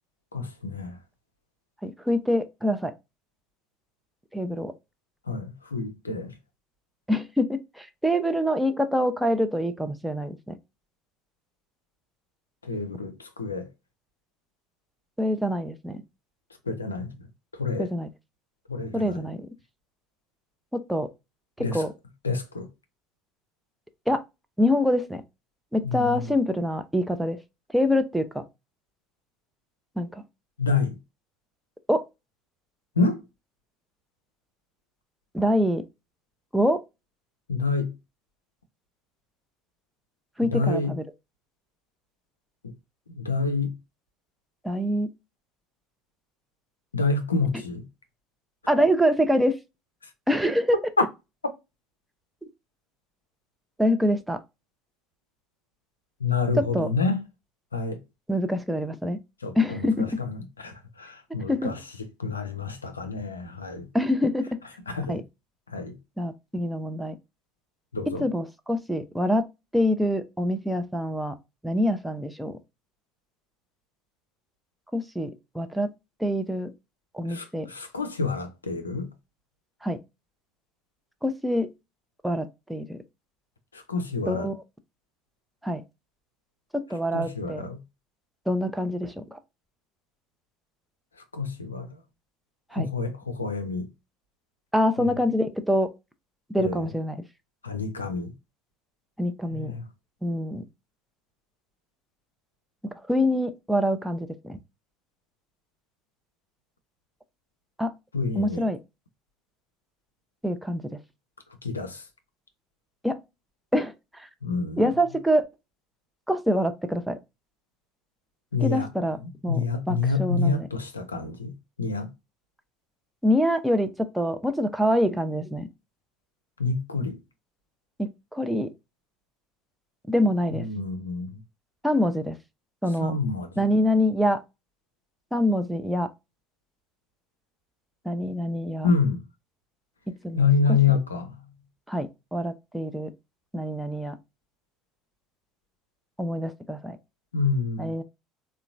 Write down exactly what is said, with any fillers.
おかしいね。はい、拭いてください。テーブルを。はい、拭いて。テーブルの言い方を変えるといいかもしれないですね。テーブル、机。机じゃないですね。机じゃないですね。トレイ。机じゃないです。トレイ、トレイじゃないです。もっと結構。デスク。いや、日本語ですね。めっちゃシンプルな言い方です。テーブルっていうか、なんか。台。おん台を台。拭いてから食べる。大大大福餅。あ、大福正解です。大福でした。なるほどね。はい。難しくなりましたね。ちょっと難しか難しくなりましたかね。はい。はい。はい。じゃあ次の問題。いつも少し笑っているお店屋さんは何屋さんでしょう？少し笑っているお店。少し笑っている？はい。少し笑っている。少し笑う。はい。ちょっと笑うってどんな感じでしょうか？少し笑う。はい。ほほえ、ほほ笑み。ああ、そんな感じでいくと出るかもしれないです。はにかみ。はにかみ。うん。なんか不意に笑う感じですね。あ、面白いっていう感じです。吹き出す。いや、うん、優しく少しで笑ってください。吹き出したらもう爆笑なので。ニヤッとした感じ。ニヤ。ニヤよりちょっともうちょっと可愛い感じですね。にっこり。にっこりでもないです。さん文字です。その何々やさん文字や何々や、うん、いつも何々やか。はい、笑っている何々や思い出してください。うん、何々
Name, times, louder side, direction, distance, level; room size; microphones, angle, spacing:
voice 1, 0.3-1.0 5.3-6.3 12.7-13.7 16.7-17.1 17.6-17.9 18.7-19.2 21.6-21.8 22.2-22.7 25.8-26.2 30.6-30.9 33.0-33.2 37.5-37.9 40.4-40.9 43.2-43.7 46.9-47.8 56.2-57.2 57.7-58.0 59.4-60.4 60.6-60.7 61.0-61.8 62.2-63.9 64.9-65.2 65.7-65.9 67.9-68.2 77.3-79.1 83.9-84.5 87.1-87.8 91.3-91.9 92.8-93.9 95.0-95.1 96.6-96.8 97.6-98.3 99.5-99.8 108.1-108.6 111.6-112.0 114.4-114.8 118.5-118.9 119.5-121.5 121.8-122.1 126.6-127.2 130.6-131.3 133.0-133.5 138.8-139.2 140.3-141.3 147.3-147.9, left 4 dB, 80° left, 0.4 m, -27 dB
voice 2, 1.8-2.9 4.3-4.7 7.1-10.6 15.2-16.0 17.8-18.1 18.9-19.5 20.7-21.1 21.6-21.9 24.1-24.2 24.6-25.2 25.7-27.4 27.7-28.4 30.0-30.2 31.9-32.0 35.3-35.8 36.5-36.8 40.4-41.1 44.6-45.1 48.7-49.6 50.3-50.8 53.8-54.4 56.5-56.9 58.3-59.2 59.6-60.2 61.5-61.7 63.9-64.5 65.1-65.2 66.2-67.2 68.1-69.5 69.7-71.4 71.6-72.6 74.9-75.9 76.2-76.7 77.1-77.7 79.8-80.0 81.2-81.7 82.2-83.0 84.3-84.6 85.6-85.8 86.7-87.6 88.5-89.4 92.7-92.9 94.7-95.9 96.5-97.2 99.2-99.7 100.2-100.6 102.8-104.6 107.8-107.9 108.4-108.8 110.4-111.0 113.0-113.2 113.7-114.3 114.8-115.4 116.3-117.2 118.6-119.2 119.4-120.7 123.2-125.7 128.0-128.7 130.1-130.7 131.8-132.4 132.8-133.1 133.6-134.4 135.3-136.1 138.1-138.9 140.2-140.8 141.9-143.1 143.5-144.2 146.2-147.0 147.8-148.0, equal, 5° right, 0.5 m, -25 dB
3.7 x 2.2 x 2.4 m
figure-of-eight pair, 60°, 0 cm